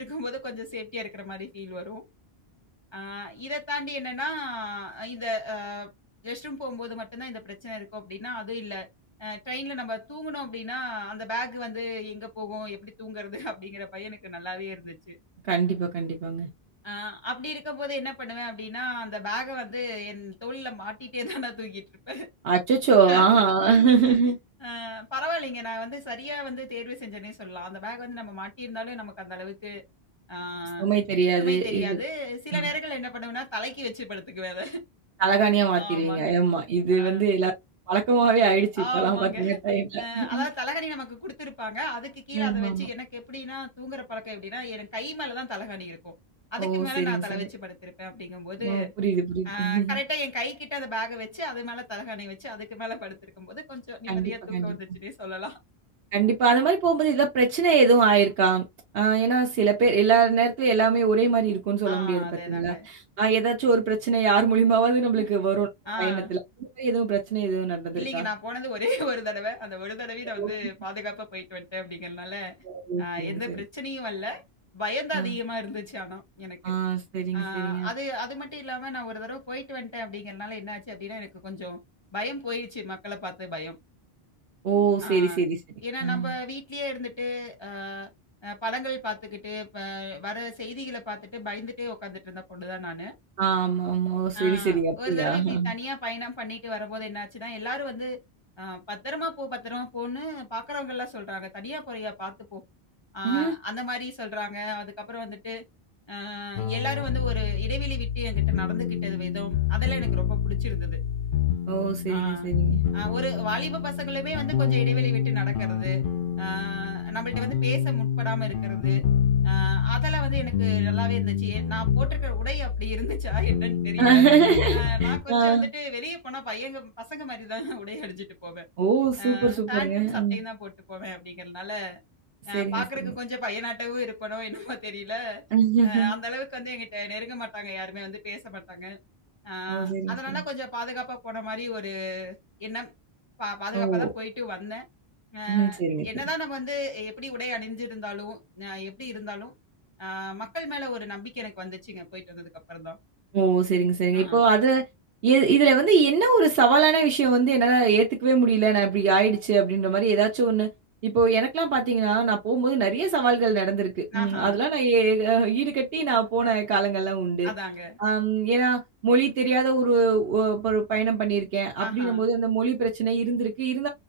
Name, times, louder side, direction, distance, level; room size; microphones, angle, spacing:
voice 1, 0.0-2.1 2.9-5.9 6.2-8.9 9.2-15.2 16.8-22.3 23.1-24.2 24.6-29.8 30.3-30.9 31.4-34.8 35.8-36.4 36.9-37.3 38.8-39.6 40.0-46.1 46.5-48.9 49.5-55.6 61.8-62.9 65.1-65.3 65.9-66.3 67.9-72.6 73.0-74.4 74.7-76.7 77.3-81.8 82.1-83.8 85.0-85.5 85.8-88.1 88.4-93.1 94.3-98.2 98.6-102.6 103.1-105.6 106.1-111.0 112.1-112.5 112.9-116.0 116.4-119.0 119.4-124.3 124.7-128.6 129.2-132.0 132.5-135.4 135.8-139.0 139.4-142.9 143.4-144.9 145.3-149.5 150.0-153.0 154.1-154.4 164.1-164.6 167.4-168.0 171.8-172.3, left 1 dB, 30° left, 0.7 m, -34 dB
voice 2, 15.5-16.5 22.4-24.4 30.8-32.0 32.5-32.7 35.2-37.5 37.9-40.4 42.3-42.9 46.6-47.5 48.6-50.0 54.1-54.8 56.1-58.6 58.9-65.7 66.0-66.4 66.8-68.3 70.4-70.5 72.7-73.6 75.1-75.4 76.6-77.9 84.6-85.6 86.0-86.4 93.4-95.7 103.2-103.5 111.7-112.8 124.0-125.7 128.8-130.4 132.5-133.1 135.5-136.1 139.7-140.4 143.7-144.1 145.5-146.1 153.3-154.8 155.2-160.7 161.0-167.5 168.0-173.9, right 5 dB, 70° right, 0.9 m, -23 dB
sound 1, 106.5-125.2, left 9 dB, 60° left, 0.9 m, -26 dB
5.0 x 2.4 x 2.5 m
omnidirectional pair, 1.0 m